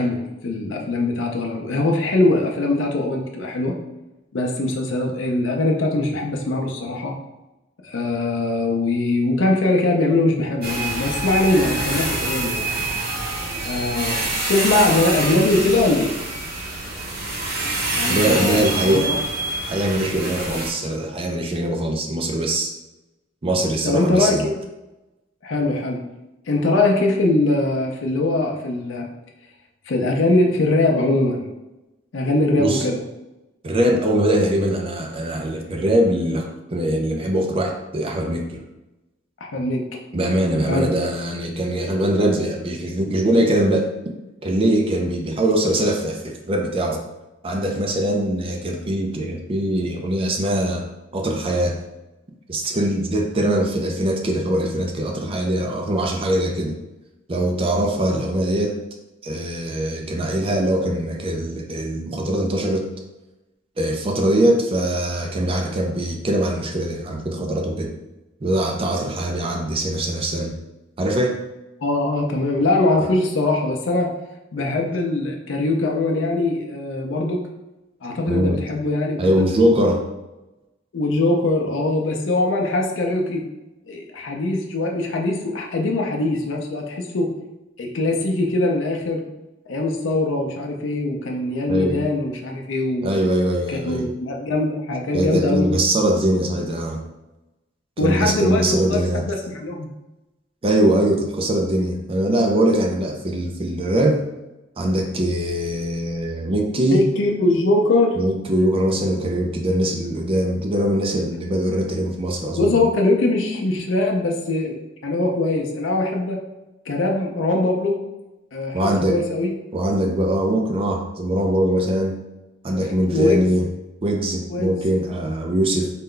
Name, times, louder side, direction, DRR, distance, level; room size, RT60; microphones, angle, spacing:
voice 1, 0.0-3.8 4.3-7.2 7.8-12.7 13.6-16.1 17.9-19.2 23.8-24.6 25.4-26.0 26.5-29.1 29.9-31.5 32.1-33.0 39.4-40.0 40.7-40.9 71.8-74.1 74.5-77.4 78.0-79.4 80.9-83.4 83.9-87.3 87.8-89.3 89.7-93.1 93.7-95.7 98.0-99.9 106.9-108.2 112.6-114.8 115.0-116.4 116.9-118.0 118.5-119.5 123.1-123.5 124.5-124.8, left 2 dB, 85° left, 1 dB, 0.5 m, -21 dB
sound 1, 10.6-20.7, right 2 dB, 55° right, 1.0 m, -26 dB
voice 2, 18.1-19.1 19.6-22.7 23.4-24.5 32.6-32.8 33.6-38.6 40.1-43.9 44.4-47.0 47.4-50.9 51.1-51.8 52.5-56.8 57.3-58.7 59.2-62.9 63.8-68.0 68.4-70.5 71.0-71.4 73.0-73.1 78.3-78.6 79.2-80.0 91.7-92.0 93.0-94.1 95.1-97.0 98.0-99.3 100.6-104.2 104.8-107.1 108.2-112.8 118.7-119.2 119.7-122.2 122.6-123.6 124.0-125.9, right 1 dB, 30° right, 2 dB, 0.4 m, -22 dB
4.0 x 2.2 x 3.7 m, 0.99 s
head